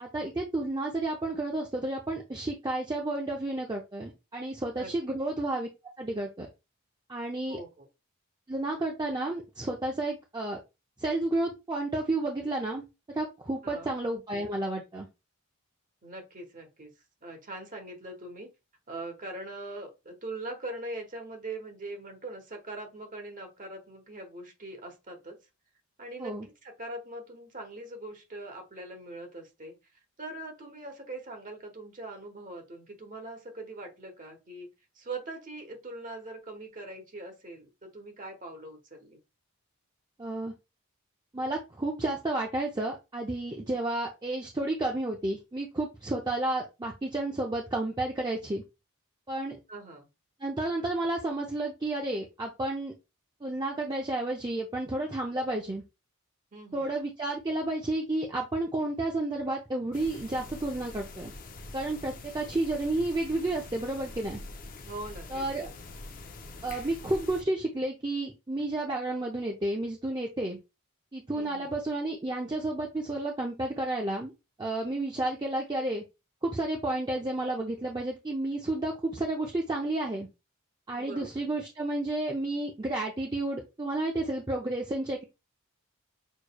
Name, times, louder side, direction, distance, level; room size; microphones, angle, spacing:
voice 1, 0.0-5.7 6.0-6.5 7.1-7.6 8.5-10.6 11.0-12.8 13.1-15.1 26.2-26.5 40.2-40.5 41.3-48.6 49.3-49.6 50.4-52.9 53.4-55.8 56.7-61.3 61.7-64.4 65.3-65.7 66.6-70.6 71.1-74.3 74.6-76.0 76.4-80.3 80.9-85.2, right 2 dB, 20° right, 0.5 m, -31 dB
voice 2, 4.7-5.2 7.5-7.9 13.6-13.9 16.0-16.9 17.2-18.5 18.9-25.4 26.0-29.7 30.2-34.7 34.9-39.2 49.7-50.1 56.5-56.9 64.8-65.7 71.3-71.7 81.0-81.4, right 2 dB, 35° right, 1.2 m, -42 dB
sound 1, 59.9-67.4, left 2 dB, 40° left, 0.6 m, -44 dB
6.3 x 3.1 x 2.2 m
head